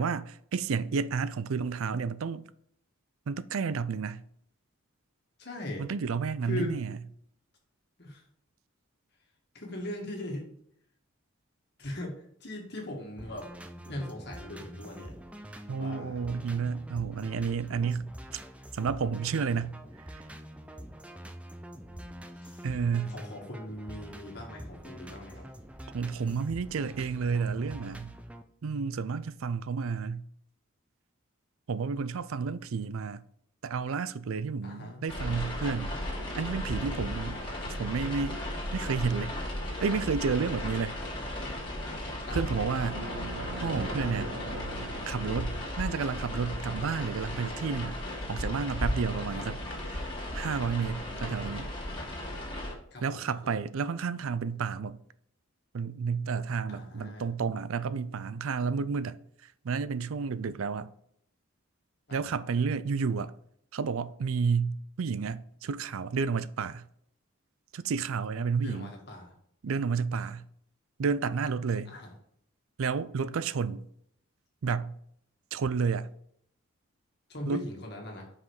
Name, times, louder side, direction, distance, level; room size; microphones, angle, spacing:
voice 1, 0.0-2.5 3.3-4.2 5.8-7.0 15.7-18.1 18.7-19.8 20.1-20.2 22.6-23.1 25.9-28.1 28.6-30.2 31.7-33.2 33.6-35.9 36.4-37.4 37.8-38.4 38.7-39.3 39.8-41.0 42.3-43.0 43.6-44.3 45.1-48.0 48.3-49.6 49.9-50.0 50.3-51.7 53.0-55.0 55.7-59.2 59.6-60.9 62.1-63.3 63.7-66.8 67.7-68.9 69.6-70.4 71.0-72.0 72.8-73.8 74.6-74.9 75.5-76.1 77.5-77.7, right 5 dB, 80° right, 0.4 m, -31 dB
voice 2, 5.4-5.8 6.4-6.7 8.0-8.2 9.6-10.5 11.8-12.1 12.4-13.5 13.9-15.1 15.8-16.2 22.4-22.5 23.1-25.5 34.6-35.0 37.3-37.5 42.3-42.5 49.3-49.4 52.9-53.2 56.7-57.3 62.1-62.3 68.6-69.3 71.9-72.1 77.3-78.3, left 1 dB, 50° left, 1.8 m, -39 dB
sound 1, 13.2-28.4, equal, 5° right, 0.4 m, -46 dB
sound 2, 35.1-52.7, left 1 dB, 20° left, 1.9 m, -35 dB
sound 3, 42.6-47.7, right 2 dB, 55° right, 1.6 m, -40 dB
5.8 x 5.0 x 4.8 m
head